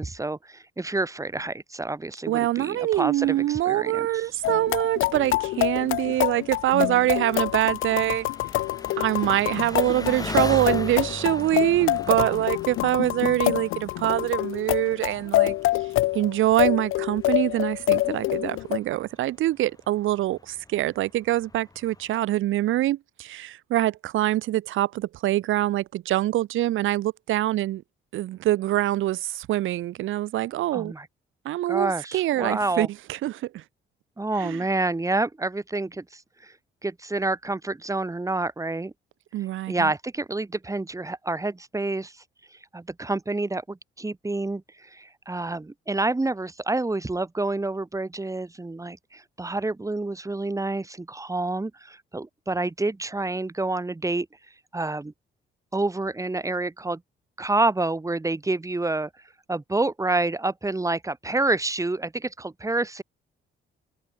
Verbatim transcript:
So if you're afraid of heights, that obviously Well, wouldn't not be a positive anymore experience. so much, but I can be. Like, if I was already having a bad day, I might have a little bit of trouble initially, but, like, if I was already, like, in a positive mood and, like, enjoying my company, then I think that I could definitely go with it. I do get a little scared. Like, it goes back to a childhood memory where I had climbed to the top of the playground, like the jungle gym, and I looked down and the ground was swimming, and I was like, Oh "Oh, my I'm a little gosh. scared, I Wow. think." Oh man, yep. Everything gets gets in our comfort zone or not, right? Yeah, Right. I think it really depends your he- our headspace, uh, the company that we're keeping. Um, and I've never, s- I always love going over bridges, and like the hot air balloon was really nice and calm. But but I did try and go on a date um, over in an area called Cabo where they give you a a boat ride up in like a parachute. I think it's called parasailing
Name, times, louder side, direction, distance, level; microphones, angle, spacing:
voice 1, 0.0-4.2 30.7-31.1 31.7-32.9 34.2-36.5 36.8-38.9 39.7-42.1 42.7-44.6 44.9-54.3 54.7-55.1 55.7-57.0 57.4-59.1 59.5-63.0, right 2 dB, 15° right, 1.8 m, -28 dB
voice 2, 2.3-8.3 9.0-15.6 16.1-27.8 28.1-30.9 31.4-33.6 34.4-34.7 39.3-39.9, right 14 dB, 80° right, 1.5 m, -24 dB
Engine, 4.0-22.1, left 2 dB, 20° left, 4.8 m, -41 dB
sound 1, 4.4-18.8, left 17 dB, 90° left, 0.9 m, -26 dB
cardioid pair, 90°, 20 cm